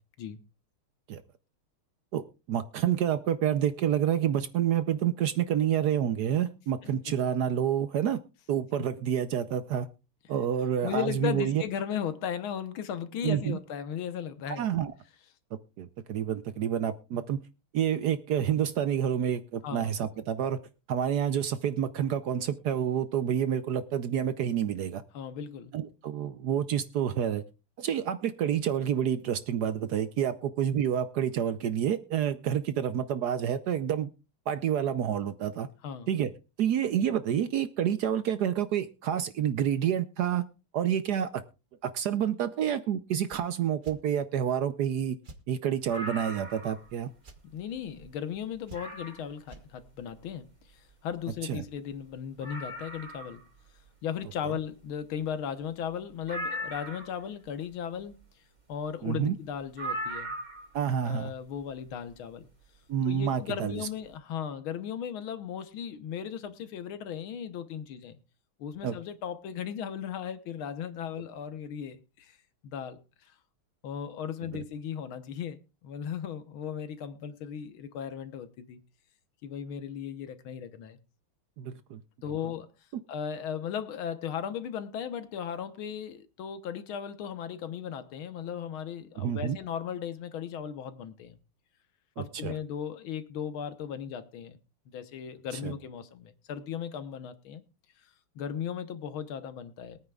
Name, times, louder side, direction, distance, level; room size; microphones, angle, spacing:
voice 1, 2.1-8.2 8.5-9.9 10.3-11.6 13.2-13.6 14.6-14.9 15.8-17.4 17.7-20.6 20.9-25.0 25.7-27.4 27.8-34.1 34.5-35.7 36.1-36.3 36.6-40.4 40.7-41.4 41.8-45.2 45.5-47.1 51.4-51.6 59.0-59.4 60.7-61.3 62.9-63.9 68.8-69.0 74.5-74.6 81.6-82.0 89.2-89.6 92.4-92.5 95.5-95.7, right 9 dB, 70° right, 0.9 m, -28 dB
voice 2, 6.8-7.1 8.8-8.9 10.8-14.7 17.1-17.2 19.6-19.9 25.1-25.7 35.8-36.1 47.5-53.4 54.0-58.2 58.7-60.4 61.0-62.5 63.1-68.2 68.6-72.4 72.6-73.3 73.8-78.8 79.4-81.0 82.2-82.7 83.1-91.4 92.2-94.6 94.9-97.6 98.4-100.0, left 8 dB, 70° left, 1.8 m, -36 dB
sound 1, 43.2-43.4 43.8-44.0 45.2-45.4 47.2-47.4 48.7-49.1 49.5-49.7, right 2 dB, 40° right, 0.7 m, -48 dB
sound 2, 45.8-46.9 47.4-47.5 48.0-48.1 48.7-49.3 51.1-51.2 51.4-51.5 51.9-52.0 52.4-53.5 56.3-57.2 59.8-60.8 62.1-62.2, right 1 dB, 20° right, 2.5 m, -38 dB
22.5 x 9.2 x 2.3 m
omnidirectional pair, 2.4 m